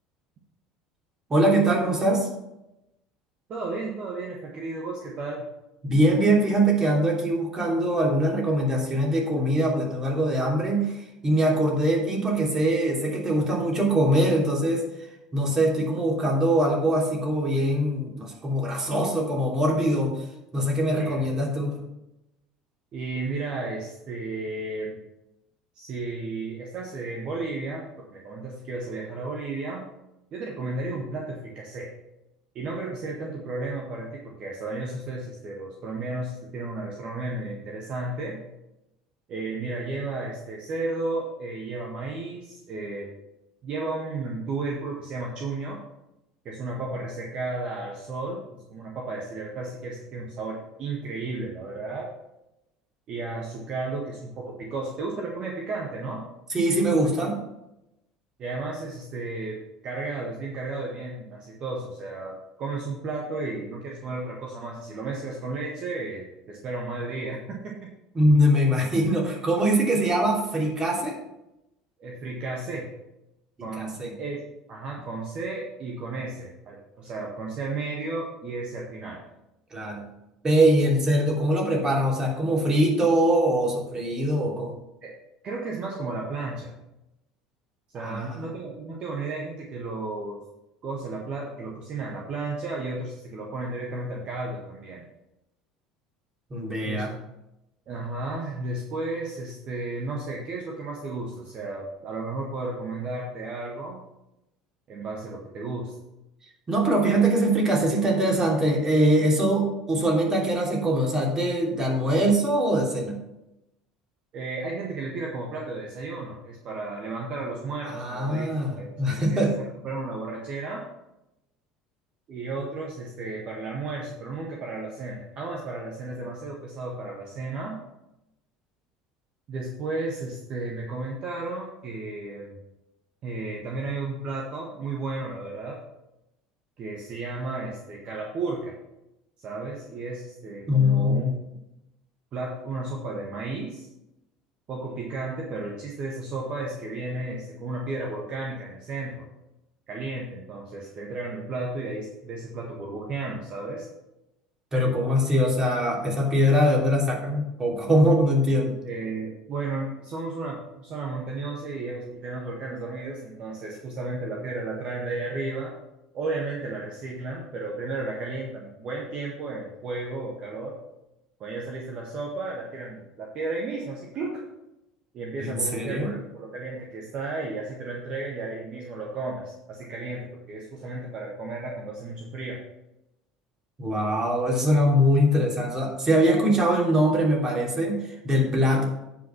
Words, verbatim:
Hola, ¿qué tal? ¿Cómo estás? Todo bien, todo bien, está querido. ¿Vos qué tal? Bien, bien, fíjate que ando aquí buscando algunas recomendaciones de comida porque tengo algo de hambre y me acordé de ti porque sé, sé que te gusta mucho comer, entonces, no sé, estoy como buscando algo así como bien, no sé, como grasoso, como mórbido, no sé qué me recomiendas tú. Y mira, este, si estás en Bolivia, porque me comentaste que ibas a viajar a Bolivia, yo te recomendaría un plato de fricasé. Y no creo que sea tanto problema para ti, porque hasta donde yo sé, ustedes, este, los colombianos, este, tienen una gastronomía medio interesante. Eh, mira, lleva este cerdo, eh, lleva maíz, eh, lleva un tubérculo que se llama chuño, que es una papa resecada al sol, es como una papa deshidratada, así que es- tiene un sabor increíble, la verdad. Y a su caldo, que es un poco picoso. ¿Te gusta la comida picante, no? Sí, sí me gusta. Y además es este cargado, es bien cargado y bien aceitoso, o sea, comes un plato y no quieres comer otra cosa más, y si lo mezclas con leche, eh, te espera un mal día. Mm, Me imagino. ¿Cómo dice que se llama? ¿Fricase? Eh, fricasé, con, Fricase. es, ajá, con C y con S, al- o sea, con C al medio y S al final. Claro. Ve, y el cerdo, ¿cómo lo preparan? O sea, ¿es como frito o sofreído o cómo? Eh, creo que es más como la plancha. O sea, no, no Ah. tengo, no tengo ni idea. Hay gente que lo, cosa, la pla- que lo cocina en la plancha y otros este, que lo ponen directamente al caldo también. Des- Vea. Ajá. Después, este, no sé, ¿qué es lo que más te gusta? O sea, a lo mejor puedo recomendarte algo en base a lo que te gusta. No, pero fíjate que ese fricasé sí está interesante. Eh, eso usualmente a qué hora se come, o sea, ¿de, de almuerzo o de cena? Eh, hay gente que le tira como plato de desayuno, es para levantar a los muertos, como dicen, Ah, es como que se recupera una borrachera, y otros este, para el almuerzo, pero nunca para la cena. Además, para la cena es demasiado pesado para la cena. Después, este, me comentaron que eh, también hay un plato muy bueno, la verdad, que se llama este, calapurca, ¿sabes? Y es este, como un mm, plato, una sopa de maíz, poco picante, pero el chiste de esa sopa es que viene este, con una piedra volcánica en el centro, caliente. Entonces te entregan el plato y ahí ves el plato burbujeando, ¿sabes? pero ¿cómo así? O sea, ¿esa piedra de dónde la sacan? ¿O cómo? No entiendo. Eh, bueno, somos una zona montañosa y ya ves que tenemos volcanes dormidos, entonces justamente la piedra la traen de ahí arriba. Obviamente la reciclan, pero primero la calientan buen tiempo en fuego o calor. Cuando ya saliste la sopa, la tiran la piedra ahí mismo, así, ¡cluc! Y empieza a ¿En burbujear por, serio? el- por lo caliente que está y así te lo entregan y ahí mismo lo comes, así caliente, porque es justamente para comerla cuando hace mucho frío. Wow, eso suena muy interesante. O sea, sí había escuchado el nombre, me parece, del plato,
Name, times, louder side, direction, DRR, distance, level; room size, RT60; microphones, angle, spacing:
voice 1, 1.3-2.3 5.8-11.0 11.2-14.8 15.3-20.1 20.5-21.8 56.5-57.4 68.1-71.2 73.6-74.1 79.7-80.0 80.4-84.7 87.9-88.4 96.5-97.1 106.7-113.2 117.8-119.5 140.7-141.4 154.7-158.8 175.4-176.1 183.8-188.8, equal, 25° right, -2 dB, 3.1 m, -22 dB
voice 2, 3.5-5.5 20.9-21.2 22.9-25.0 25.7-29.9 30.3-31.9 32.5-38.4 39.3-43.1 43.6-45.8 46.4-52.1 53.1-56.3 58.4-67.9 72.0-72.9 73.6-79.2 85.0-85.1 85.4-86.8 87.9-90.4 90.8-95.1 96.8-97.0 97.9-104.0 104.9-105.9 114.3-118.5 118.8-119.4 119.8-120.9 122.3-127.8 129.5-132.6 133.2-135.8 136.8-138.8 139.4-141.3 142.3-143.9 144.7-149.3 149.9-153.9 158.8-165.7 166.1-170.8 171.4-174.4 175.1-182.6, right 3 dB, 45° right, -1 dB, 1.5 m, -33 dB
8.9 x 5.3 x 5.8 m, 0.91 s
figure-of-eight pair, 65°, 2 cm